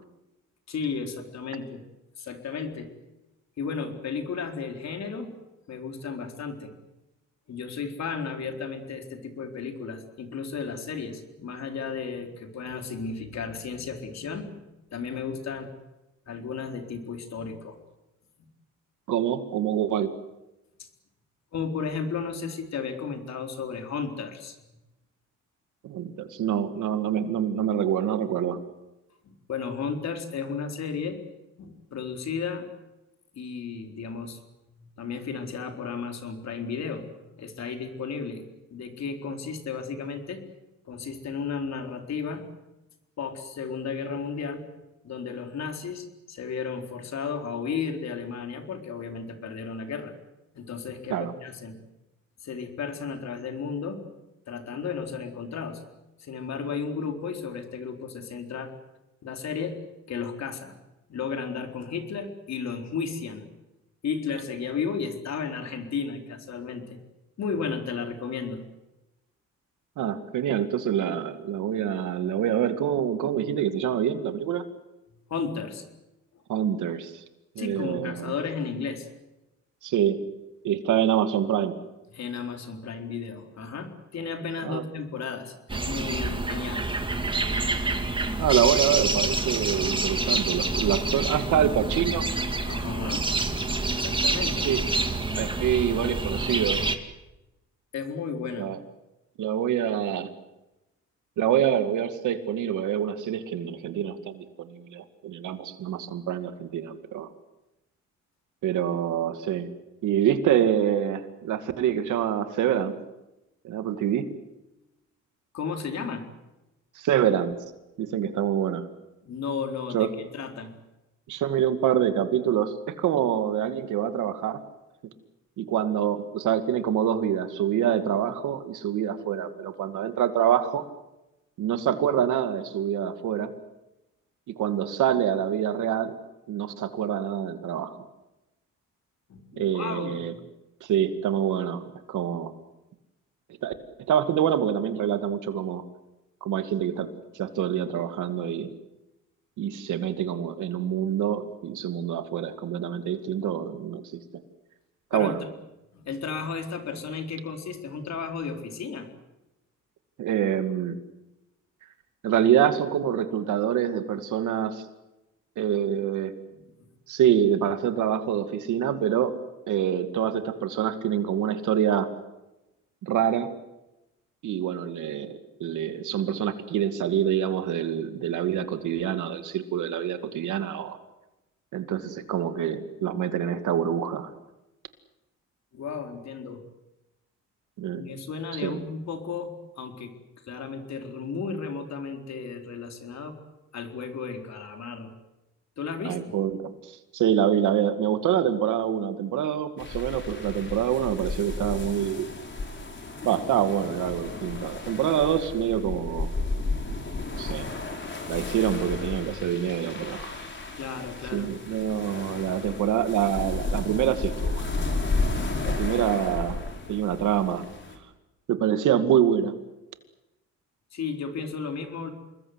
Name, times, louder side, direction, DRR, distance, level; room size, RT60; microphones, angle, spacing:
voice 1, 0.7-1.8 2.2-2.9 3.6-5.3 5.7-6.7 7.5-14.7 14.9-15.7 16.3-17.8 21.5-24.6 29.2-31.2 31.6-32.7 33.3-34.4 35.0-37.0 37.4-38.4 38.7-40.4 40.8-42.5 43.2-44.7 45.0-50.1 50.5-51.8 52.4-54.0 54.5-55.8 56.2-58.7 59.2-59.8 60.1-60.7 61.1-63.5 64.0-67.0 67.4-68.6 75.3-75.8 77.6-79.1 82.1-86.8 92.6-93.3 94.0-94.7 97.9-98.7 115.5-116.3 119.2-120.7 139.3-140.2 155.1-155.5 155.9-159.1 185.7-186.6 187.9-190.1 190.4-193.4 193.7-195.1 195.8-196.3 210.8-211.5 220.9-222.1, left 5 dB, 60° left, 5 dB, 4.2 m, -34 dB
voice 2, 19.1-20.1 25.8-28.6 51.1-51.3 70.0-74.6 76.5-77.2 77.6-78.3 79.8-80.2 80.6-81.8 84.6-84.8 88.4-92.2 94.5-94.8 95.4-97.0 98.6-98.8 99.4-100.3 101.4-107.3 108.6-109.7 110.0-112.9 113.6-114.3 117.0-117.6 118.0-118.9 119.9-120.1 121.3-124.6 125.6-130.8 131.6-133.5 134.5-136.1 136.5-138.0 139.5-140.3 140.8-142.5 143.6-143.7 144.1-145.8 146.4-147.1 147.3-148.7 149.6-154.0 155.1-155.4 160.2-161.0 162.2-164.8 165.6-166.3 167.1-169.3 169.7-172.1 173.0-173.5 174.4-181.0 181.7-184.3 187.8-188.0 188.5-188.8 196.0-202.3 203.2-206.3 207.4-207.7 208.3-210.4 211.3-214.7 215.6-216.6 216.9-217.6 218.5-219.5, right 10 dB, 80° right, 9 dB, 2.3 m, -26 dB
sound 1, 85.7-97.0, right 2 dB, 15° right, 2.5 m, -27 dB
sound 2, 199.8-218.0, left 3 dB, 40° left, 5.9 m, -32 dB
27.0 x 21.5 x 8.1 m, 0.97 s
cardioid pair, 90°, 30 cm